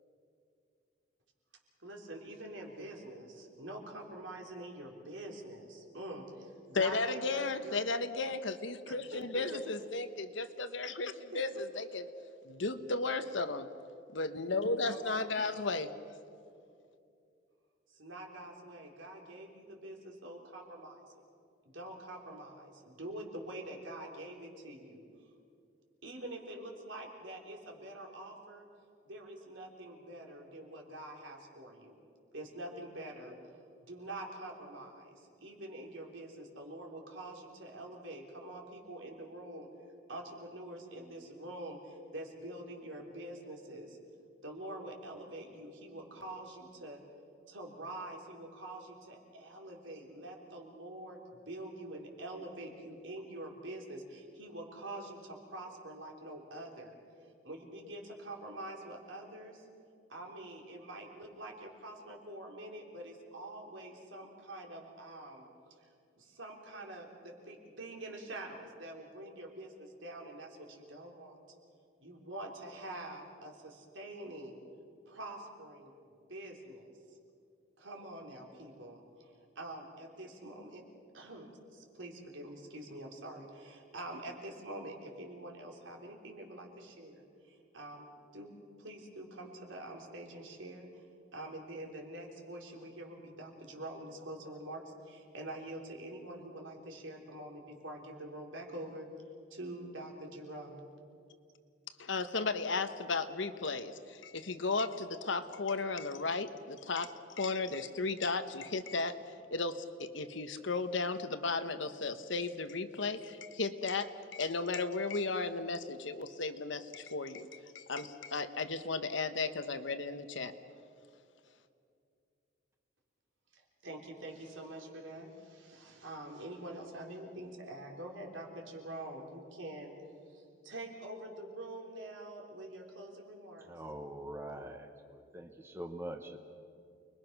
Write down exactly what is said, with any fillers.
Listen, even in business, no compromising in your business. Mm. Say God that said, again. Say that again, because these Christian businesses think that just because they're a Christian business, they can dupe the worst of them. But no, that's not God's way. It's not God's way. God gave you the business, so compromise it. Don't compromise. Do it the way that God gave it to you. Even if it looks like that it's a better offer, there is nothing better than what God has for you. There's nothing better. Do not compromise. Even in your business, the Lord will cause you to elevate. Come on, people in the room, entrepreneurs in this room that's building your businesses. The Lord will elevate you. He will cause you to, to rise. He will cause you to elevate. Let the Lord build you and elevate you in your business. He will cause you to prosper like no other. When you begin to compromise with others, I mean, it might look like you're prospering for a minute, but it's always some kind of um some kind of the th- thing in the shadows that will bring your business down, and that's what you don't want. You want to have a sustaining, prospering business. Come on now, people. Um, at this moment, please forgive me, excuse me, I'm sorry. Um, at this moment, if anyone else have anything they would like to share, um, do please do come to the um, stage and share. Um, and then the next voice you will hear will be Doctor Jerome in his closing remarks. And I yield to anyone who would like to share at the moment before I give the room back over to Doctor Jerome. Uh, somebody asked about replays. If you go up to the top corner on the right, the top corner, there's three dots. You hit that. It'll. If you scroll down to the bottom, it'll say save the replay. Hit that, and no matter where we are in the message, it will save the message for you. I'm. I, I just wanted to add that because I read it in the chat. Thank you. Thank you so much for that. Um, anyone else have anything to add? Go ahead, Doctor Jerome. You can take over the room now with your closing remarks. All right. Well, thank you so much.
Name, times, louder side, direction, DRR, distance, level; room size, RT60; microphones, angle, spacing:
voice 1, 1.8-7.8 9.1-9.8 11.3-11.4 14.9-15.2 15.5-15.6 17.9-21.1 21.7-25.0 26.0-28.7 29.0-31.9 32.3-39.7 40.1-44.0 44.4-47.0 47.5-57.0 57.4-59.7 60.1-65.5 65.7-65.9 66.2-71.4 72.0-74.6 75.1-75.9 76.3-76.9 77.8-80.8 81.1-88.5 88.8-91.0 91.3-99.1 99.5-100.9 123.5-129.9 130.3-133.7, right 1 dB, 80° right, 0 dB, 3.8 m, -46 dB
voice 2, 6.7-12.1 12.4-13.7 14.1-15.9 102.0-109.1 109.5-120.5, left 3 dB, 75° left, 10 dB, 1.2 m, -35 dB
voice 3, 133.7-136.4, right 1 dB, 10° right, 5 dB, 1.1 m, -44 dB
29.0 x 21.5 x 6.0 m, 2.5 s
head